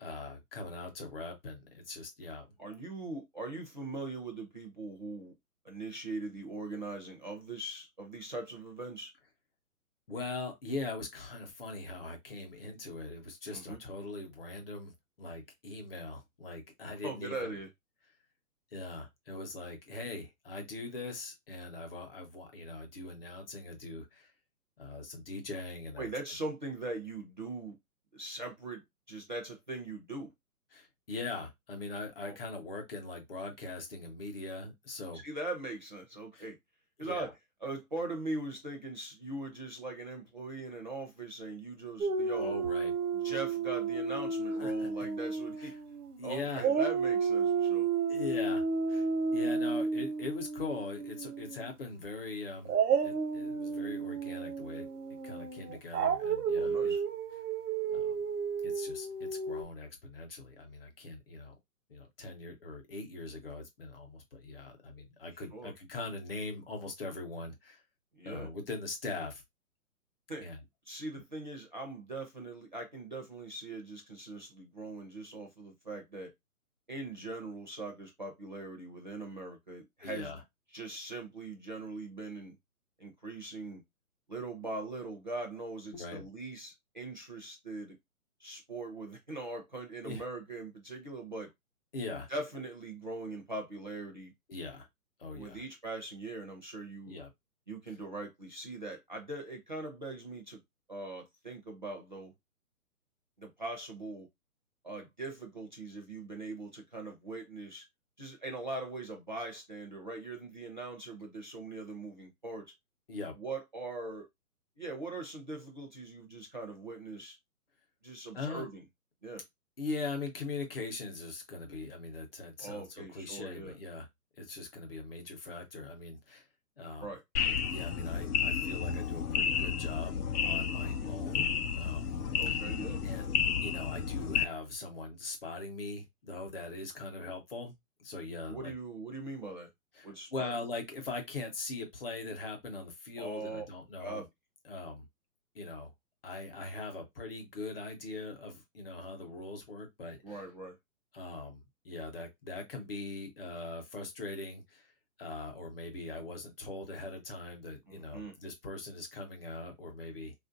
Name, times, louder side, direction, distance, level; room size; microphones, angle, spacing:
voice 1, 0.0-2.5 10.1-14.9 15.2-17.5 18.7-24.3 24.8-26.1 30.7-35.2 36.3-36.5 37.0-37.3 42.4-42.9 44.6-44.9 45.6-45.7 46.2-46.7 48.1-48.6 48.9-52.7 53.0-54.9 55.2-56.9 57.9-58.2 58.6-61.5 61.9-67.8 68.2-69.4 70.4-70.6 80.0-80.4 85.9-86.3 90.0-90.2 91.9-92.3 94.5-94.9 95.2-95.6 97.1-97.3 113.1-113.4 118.3-118.7 119.8-124.1 124.4-126.5 126.8-127.1 127.6-131.5 131.7-132.1 132.5-132.6 133.0-133.3 133.6-137.7 138.0-138.7 140.0-144.2 144.6-145.0 145.5-145.9 146.2-150.4 151.1-154.9 155.2-160.3, left 3 dB, 40° left, 0.8 m, -41 dB
voice 2, 2.6-5.3 5.6-9.1 13.5-13.8 17.0-17.7 26.0-27.8 28.1-30.3 32.2-32.4 35.1-36.6 37.0-37.3 37.6-42.6 43.1-45.7 46.2-47.9 56.6-57.0 65.5-65.7 68.1-68.5 70.3-70.5 70.9-76.3 76.9-80.4 80.7-82.6 83.0-83.8 84.3-88.0 88.4-91.5 92.3-94.3 95.3-97.2 97.7-100.6 100.9-102.3 103.4-104.3 104.8-107.8 108.2-112.7 113.4-114.3 114.8-117.4 118.0-118.8 119.2-119.4 122.6-123.8 127.0-127.2 131.0-131.2 132.3-133.0 138.5-139.7 140.0-140.6 143.2-143.6 144.0-144.3 150.2-150.8 157.9-158.3, right 2 dB, 35° right, 0.4 m, -41 dB
Dog, 42.0-46.2 46.6-51.6 52.7-59.6, right 5 dB, 80° right, 0.8 m, -32 dB
sound 1, 127.4-134.4, left 7 dB, 85° left, 0.6 m, -31 dB
3.0 x 2.5 x 2.6 m
hypercardioid pair, 165°, 44 cm